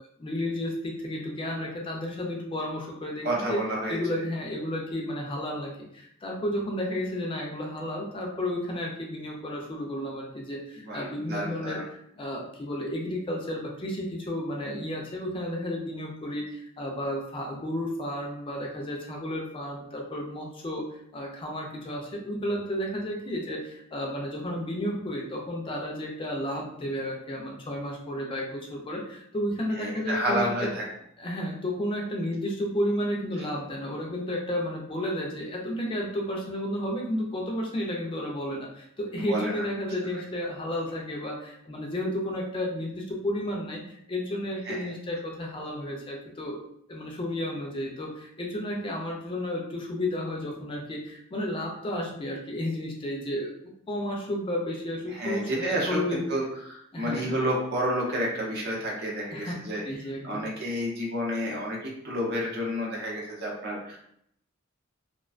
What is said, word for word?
Religious দিক থেকে একটু জ্ঞান রেখে তাদের সাথে একটু পরামর্শ করে দেখবেন কথা যে বলা এগুলা হয়েছে। হ্যাঁ, এগুলা কি মানে হালাল নাকি। তারপর যখন দেখা গেছে যে না এগুলো হালাল, তারপরে ওইখানে আরকি বিনিয়োগ করা শুরু করলাম আরকি যে আ বাহ! বিভিন্ন দারুণ, ধরনের দারুণ। আ কি বলে এগ্রিকালচার বা কৃষি কিছু মানে ইয়ে আছে ওখানে দেখা যায় বিনিয়োগ করি। আ বা ফা গরুর ফার্ম বা দেখা যায় ছাগলের ফার্ম, তারপর মৎস্য আ খামার কিছু আছে। ওইগুলাতে দেখা যায় কি যে আ মানে যখন আমি বিনিয়োগ করি তখন তারা যে একটা লাভ দেবে আরকি আমার ছয় মাস পরে বা এক বছর পরে। তো ওইখানে হ্যাঁ, দেখা এটা যায় কোন হালাল একটা হয়ে থাকে। হ্যাঁ, তো কোন একটা নির্দিষ্ট পরিমাণের কিন্তু লাভ দেয় না। ওরা কিন্তু একটা মানে বলে দেয় যে এত থেকে এত পার্সেন্ট এর মধ্যে হবে কিন্তু কত পার্সেন্ট এটা কিন্তু ওরা বলে না। তো বলে এইজন্য না, দেখা যায় বুঝতে জিনিসটা পেরেছি। হালাল থাকে বা মানে যেহেতু কোন একটা নির্দিষ্ট পরিমাণ নাই, এর জন্য আরকি হ্যাঁ, হ্যাঁ। জিনিসটা এক কথায় হালাল হয়েছে আরকি। তো মানে শরিয়া অনুযায়ী। তো এর জন্য আরকি আমার জন্য একটু সুবিধা হয় যখন আরকি মানে লাভ তো আসবেই আরকি এই জিনিসটাই যে কম আসুক বা বেশি আসুক হ্যাঁ, খরচটা যেটাই তারপরেও আসুক কিন্তু কিন্তু মানে হ্যাঁ, ইহলোক পরলোকের একটা বিষয় থাকে। দেখা গেছে যে জি, জি একদম। অনেকেই জীবনে অনেকে একটু লোভের জন্য দেখা গেছে যে আপনার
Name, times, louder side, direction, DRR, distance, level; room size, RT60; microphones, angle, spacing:
voice 1, 0.2-3.6 3.9-11.8 12.2-30.7 31.2-53.6 53.9-56.2 56.9-57.3 59.3-59.5 59.8-60.5, left 1 dB, 25° left, -1 dB, 0.4 m, -32 dB
voice 2, 3.2-4.2 10.9-11.9 29.8-30.8 39.3-39.6 44.7-44.8 55.1-59.8 60.2-64.0, equal, 50° right, -2 dB, 0.7 m, -30 dB
2.4 x 2.2 x 2.4 m, 0.71 s
head